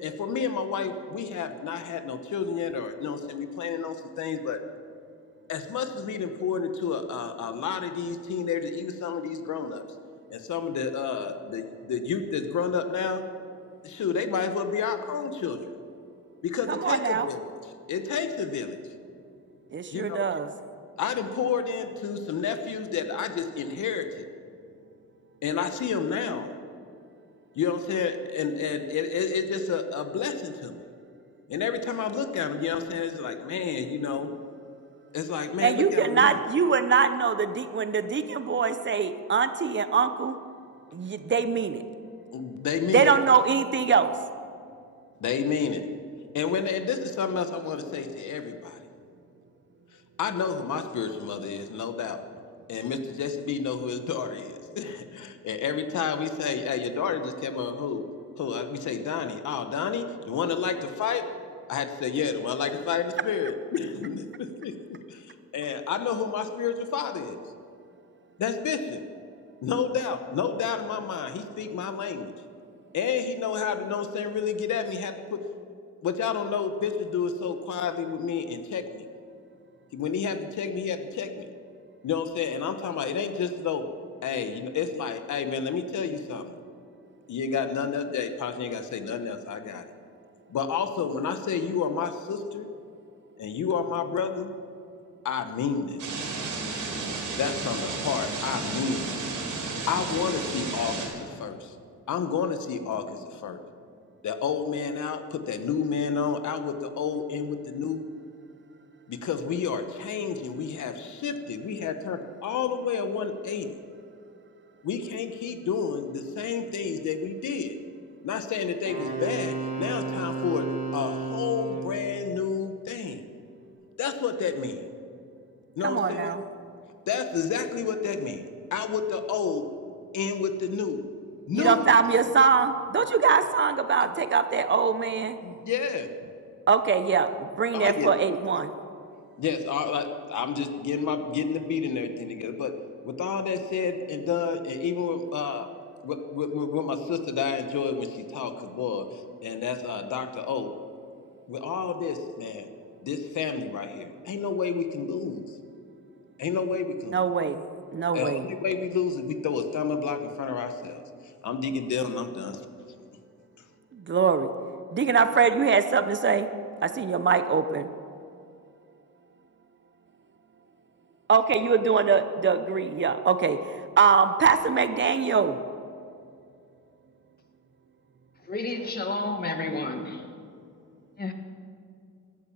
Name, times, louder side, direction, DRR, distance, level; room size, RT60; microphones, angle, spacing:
voice 1, 0.0-4.6 5.5-9.8 10.3-13.3 13.8-15.6 16.4-17.4 17.9-18.8 19.9-20.2 21.0-24.3 25.4-26.5 27.5-30.8 31.5-34.3 35.1-36.4 42.3-43.2 45.2-45.9 46.3-48.8 50.2-52.2 52.7-58.1 58.4-61.3 61.7-67.4 68.4-69.0 69.6-72.3 72.9-75.4 76.0-79.0 79.9-81.5 82.0-83.9 84.2-86.5 87.3-89.9 90.5-92.7 93.4-94.5 95.2-96.0 97.4-99.2 99.9-101.7 102.1-103.6 104.2-108.0 109.1-113.8 114.8-117.8 118.2-123.2 124.0-124.9 125.8-126.3 127.1-128.4 128.7-129.7 130.1-131.0 131.5-131.9 134.0-134.1 135.4-136.1 137.7-138.1 139.4-142.8 143.0-145.7 146.0-150.7 151.5-152.7 153.0-155.6 156.4-157.3 158.1-161.0 161.4-162.6, left 6 dB, 70° left, 9 dB, 1.1 m, -30 dB
voice 2, 16.8-17.3 19.7-20.5 35.6-40.4 40.9-41.8 42.9-44.1 125.8-126.4 131.5-135.4 136.7-138.7 157.1-157.6 157.9-158.4 164.1-164.5 164.9-166.5 166.8-167.9 171.3-173.6 174.0-175.6, right 6 dB, 35° right, 11 dB, 0.7 m, -22 dB
sound 1, 96.0-101.1, right 3 dB, 75° right, 3.8 m, -33 dB
Wind instrument woodwind instrument, 118.9-122.0, right 4 dB, 20° right, 3.9 m, -32 dB
voice 3, 178.4-180.2 181.2-181.3, left 2 dB, 30° left, 6 dB, 1.7 m, -31 dB
14.5 x 12.0 x 7.2 m, 2.5 s
cardioid pair, 115°, 31 cm